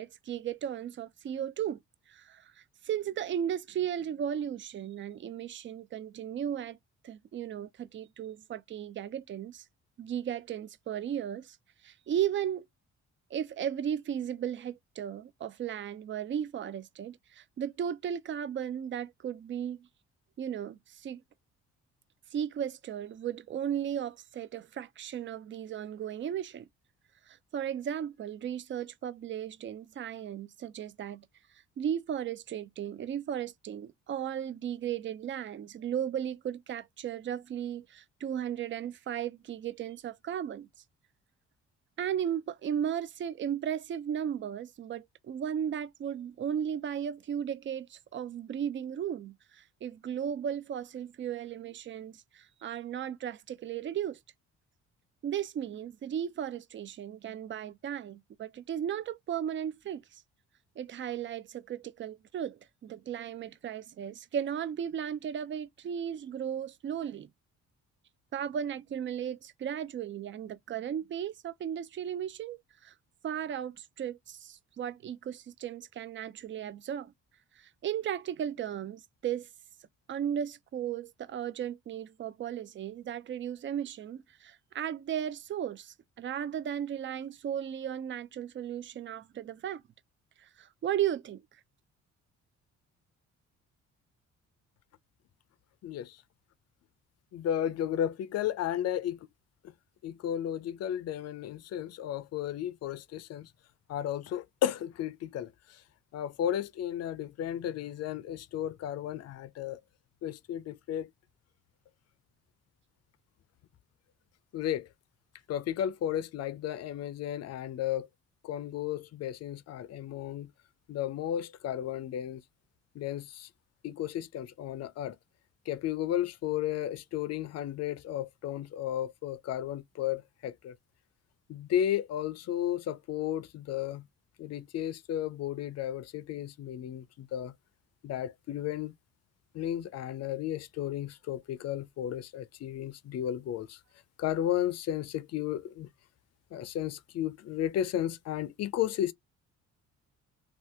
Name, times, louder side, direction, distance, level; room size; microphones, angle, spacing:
voice 1, 0.0-1.8 2.1-2.5 2.8-6.8 7.0-9.6 10.0-11.6 11.8-12.7 13.3-19.9 20.4-21.2 22.3-26.7 27.3-31.2 31.8-40.7 42.0-54.2 55.2-60.2 60.8-67.3 68.3-72.9 73.2-77.1 77.6-79.5 80.1-89.8 90.4-91.4, right 9 dB, 40° right, 0.4 m, -35 dB
voice 2, 95.8-96.2 97.3-99.2 100.0-103.5 103.9-105.5 106.1-109.8 110.2-111.1 114.5-114.9 115.5-118.1 118.4-120.5 120.9-122.4 123.0-123.5 123.8-125.1 125.7-130.7 131.5-134.0 134.4-137.5 138.0-138.9 139.5-143.8 144.2-145.9 146.5-149.1, left 11 dB, 55° left, 0.5 m, -33 dB
2.7 x 2.4 x 3.4 m
cardioid pair, 90°, 30 cm